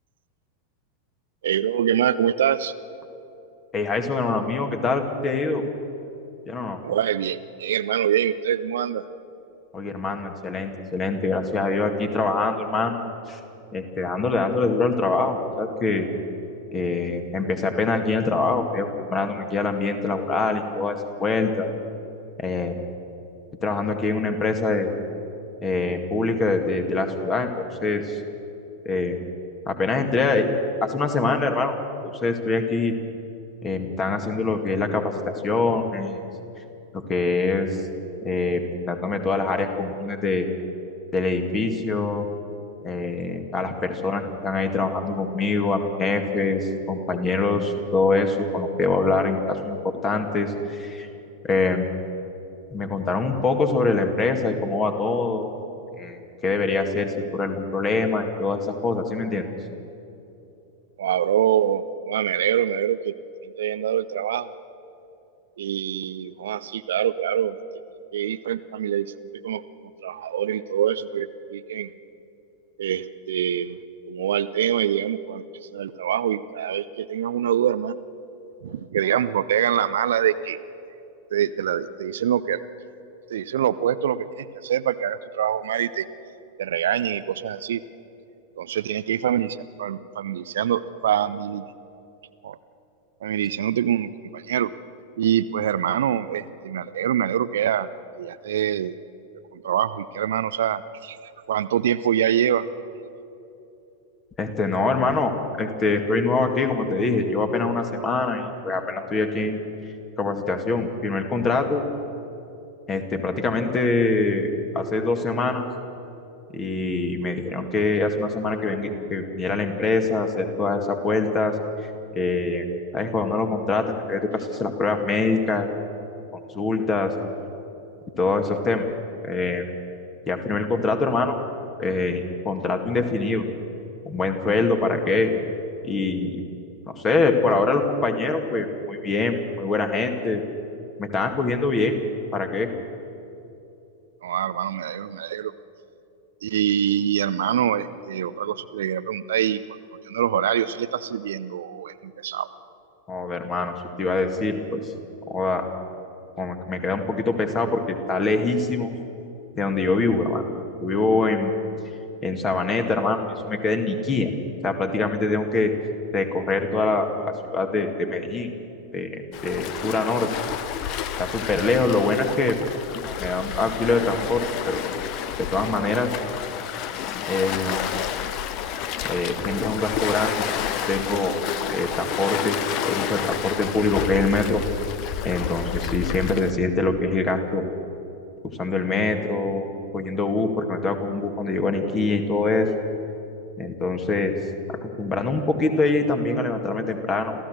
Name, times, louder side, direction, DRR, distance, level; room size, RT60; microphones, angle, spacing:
voice 1, 1.4-2.7 6.8-9.0 61.0-63.1 63.4-64.5 65.6-67.6 68.1-69.1 69.4-69.6 70.0-71.9 72.8-73.8 74.1-75.4 75.7-78.0 78.6-80.6 81.3-82.6 83.3-86.1 86.6-87.8 88.6-91.7 92.4-92.6 93.2-94.7 95.2-97.9 98.2-98.9 99.5-102.7 144.2-145.5 146.4-149.6 150.0-152.5, right 10 dB, 60° right, 14 dB, 0.5 m, -24 dB
voice 2, 3.7-5.6 6.5-6.8 9.7-13.4 13.7-16.1 16.7-21.7 22.4-22.8 23.6-24.9 25.6-28.2 28.9-29.2 29.7-31.7 32.0-33.0 33.6-36.2 36.9-37.7 38.2-40.5 41.1-42.2 42.8-51.1 51.4-51.9 52.7-55.5 56.0-59.5 104.4-109.6 110.2-111.8 112.9-115.7 116.5-121.5 121.8-121.9 122.2-122.7 122.9-125.7 126.5-127.1 128.2-128.9 129.2-129.7 130.3-131.4 131.8-133.4 134.1-135.3 135.8-136.4 136.9-140.4 141.0-142.0 142.3-142.7 153.1-154.9 155.3-155.7 156.4-158.9 159.6-160.4 160.8-161.6 162.2-164.3 164.6-165.7 166.1-168.5 168.9-170.3 171.2-172.6 172.9-174.8 175.4-176.1 177.3-177.9 179.0-180.6 180.9-181.4 181.7-182.6 182.8-184.6 185.2-187.7 188.4-189.6 189.9-192.7 193.6-194.4 194.7-197.3, left 3 dB, 25° left, 6 dB, 2.2 m, -24 dB
Waves surf, 169.3-186.5, left 10 dB, 40° left, 0.9 m, -30 dB
27.0 x 15.5 x 6.4 m, 2.8 s
figure-of-eight pair, 90°, 0 cm